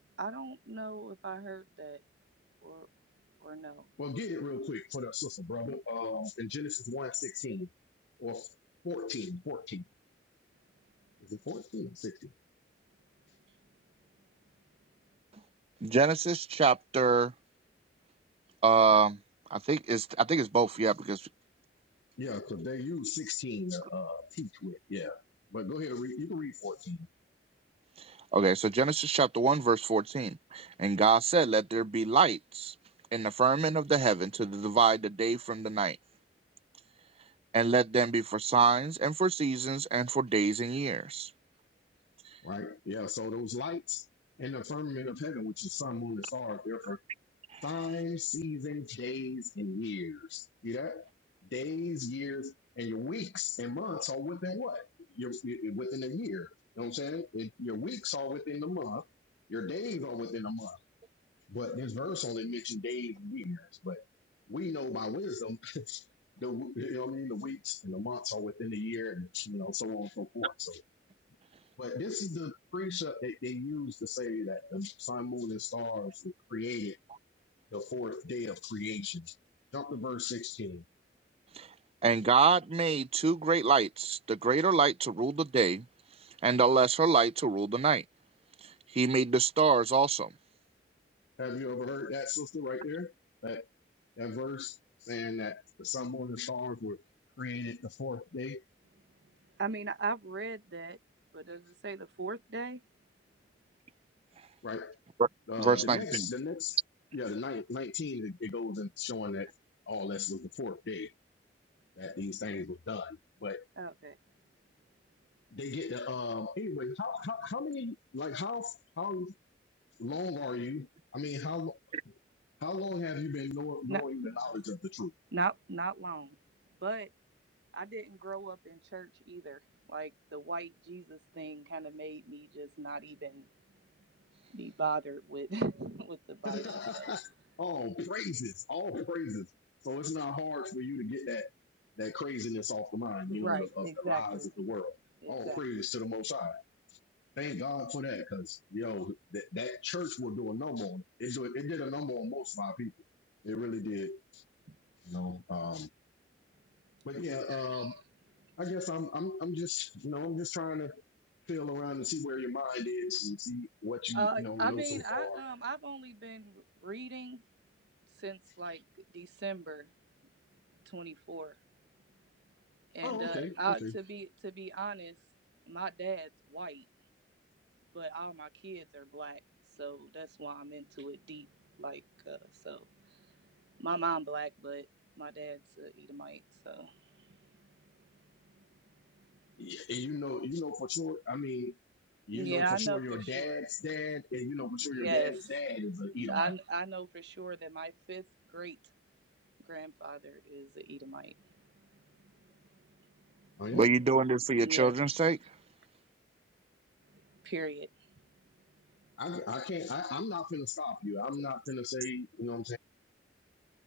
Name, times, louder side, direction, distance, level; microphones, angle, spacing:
voice 1, 0.0-2.0 2.6-2.9 3.4-3.9 99.6-101.0 101.3-102.8 113.8-114.2 123.9-124.0 125.3-126.3 126.8-127.1 127.7-129.6 129.9-133.5 134.5-137.1 143.3-144.5 145.2-145.9 154.7-154.8 157.5-157.9 164.1-167.4 168.2-168.8 169.1-169.9 170.9-171.5 172.9-175.2 175.7-176.8 177.9-179.4 179.8-181.5 181.8-182.9 183.8-184.9 185.2-187.0 192.3-193.6 194.8-195.3 196.2-198.2 198.5-198.8 199.7-201.3 204.6-205.0 207.4-207.9, right 4 dB, 70° right, 1.3 m, -38 dB
voice 2, 4.0-7.7 8.2-8.5 8.8-9.8 11.2-12.3 22.2-25.2 25.5-27.1 42.4-44.1 44.4-47.0 47.6-51.1 51.5-56.5 56.8-59.1 59.5-60.8 61.5-64.0 64.5-66.0 66.4-70.8 71.8-77.0 77.7-79.4 79.7-80.8 91.4-93.1 93.4-93.7 94.2-94.8 95.0-97.0 97.4-98.6 104.6-105.0 105.5-106.8 107.1-109.5 109.9-111.1 112.0-113.7 115.5-119.3 120.0-121.8 122.0-122.1 122.6-125.1 136.4-137.3 137.6-139.5 139.8-141.5 142.0-145.0 145.3-146.6 147.4-152.9 153.4-154.4 155.0-155.9 157.0-158.0 158.6-161.0 161.5-165.4 173.0-174.0 189.6-191.8 192.3-196.5 203.6-204.0 209.2-212.8, left 4 dB, 80° left, 0.7 m, -37 dB
voice 3, 15.8-17.3 18.6-19.2 19.5-21.2 28.3-32.7 33.1-36.0 37.5-41.3 81.6-81.7 82.0-85.8 86.4-88.0 88.9-90.3 105.2-105.3 105.6-106.3 203.7-205.4, right 4 dB, 35° right, 0.5 m, -26 dB
head